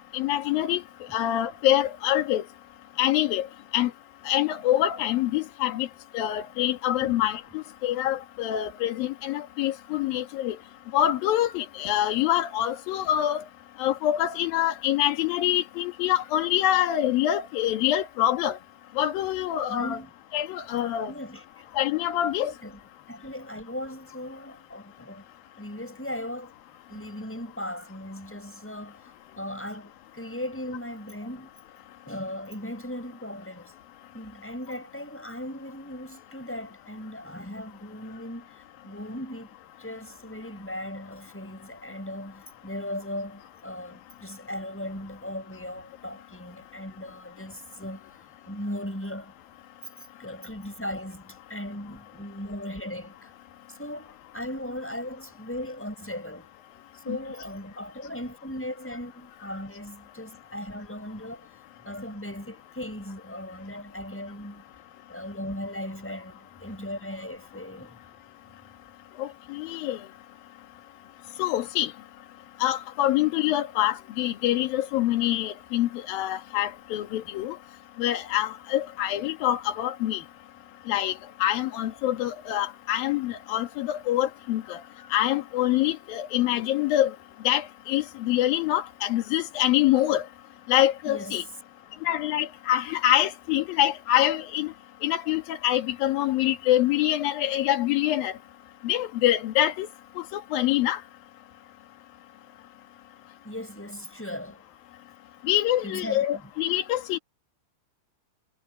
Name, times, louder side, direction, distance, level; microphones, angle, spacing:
voice 1, 0.1-0.8 1.1-2.4 3.0-3.5 3.7-3.9 4.3-5.9 6.1-10.6 10.9-13.4 13.8-18.6 19.0-20.0 20.3-21.1 21.7-22.5 57.1-57.2 69.2-70.0 71.4-71.9 72.6-77.6 78.0-80.2 80.9-84.8 85.1-87.1 87.4-90.2 90.7-91.4 92.0-94.7 95.0-98.3 98.8-99.9 100.2-101.0 105.4-107.2, left 13 dB, 60° left, 3.2 m, -25 dB
voice 2, 19.7-20.1 21.1-21.4 22.4-22.8 23.1-25.2 25.6-26.5 26.9-31.5 32.0-33.7 34.1-49.3 50.2-53.3 53.7-56.5 56.9-61.5 61.8-64.6 65.1-68.0 91.1-91.5 103.4-104.6 105.8-106.5, left 1 dB, ahead, 7.3 m, -38 dB
omnidirectional pair, 5.4 m